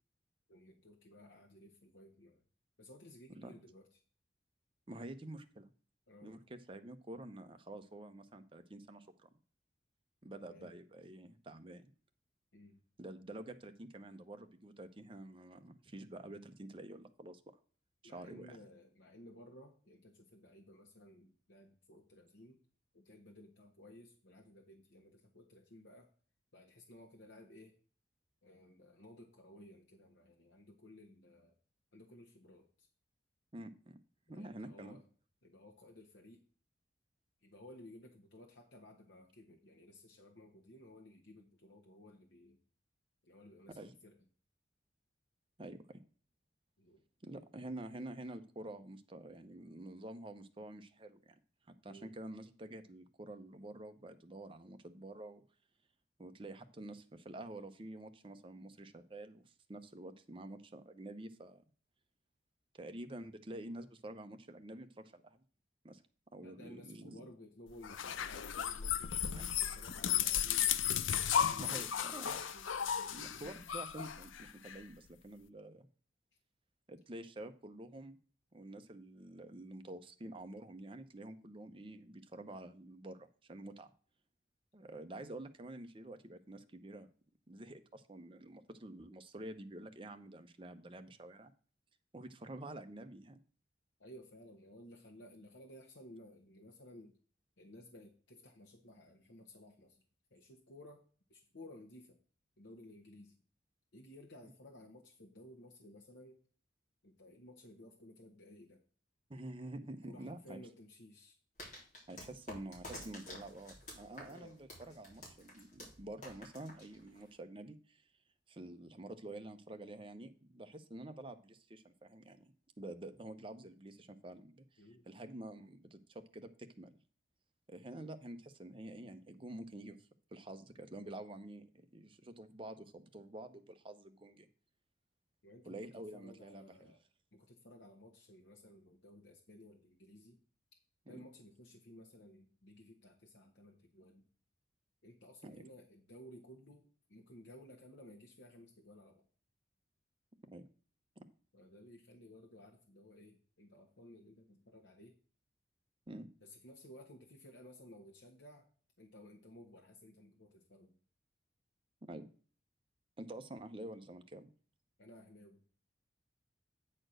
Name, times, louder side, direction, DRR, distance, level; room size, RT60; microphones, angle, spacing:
voice 1, 0.5-2.4 2.8-4.0 6.1-6.4 10.5-10.7 12.5-12.8 18.0-22.6 22.9-26.1 26.5-27.8 28.4-31.6 31.9-32.9 34.3-35.0 35.4-36.4 37.4-42.6 43.2-44.2 46.8-47.0 51.9-52.1 66.4-70.8 71.2-73.6 94.0-97.2 97.6-100.0 100.3-101.0 101.3-102.2 102.6-103.4 103.9-106.4 107.0-108.8 110.0-111.4 114.1-114.6 124.8-125.0 135.4-137.0 137.3-140.4 141.1-144.3 145.0-149.3 151.5-155.2 156.4-158.7 159.0-160.9 165.0-165.6, left 1 dB, 70° left, 1 dB, 1.2 m, -57 dB
voice 2, 4.9-5.7 6.2-9.3 10.2-11.9 13.0-17.4 18.0-18.6 33.5-34.0 34.3-35.0 43.8-43.9 45.6-46.0 47.2-51.3 51.8-55.4 56.2-61.6 62.7-65.4 65.8-66.0 66.3-67.3 69.3-69.4 71.6-72.4 73.1-75.9 76.9-78.2 78.5-83.9 84.7-87.1 87.5-91.5 92.1-93.4 109.3-110.6 112.1-118.1 118.5-122.4 122.8-126.9 127.7-134.5 135.7-136.7 141.1-141.2 145.4-145.6 150.5-150.6 151.2-151.3 156.1-156.3 162.0-162.3 163.2-164.5, right 1 dB, 25° right, 8 dB, 0.7 m, -48 dB
sound 1, 67.8-74.8, left 9 dB, 85° left, 0.6 m, -35 dB
sound 2, 111.6-117.4, left 1 dB, 40° left, 3.6 m, -51 dB
9.0 x 4.4 x 6.3 m, 0.42 s
head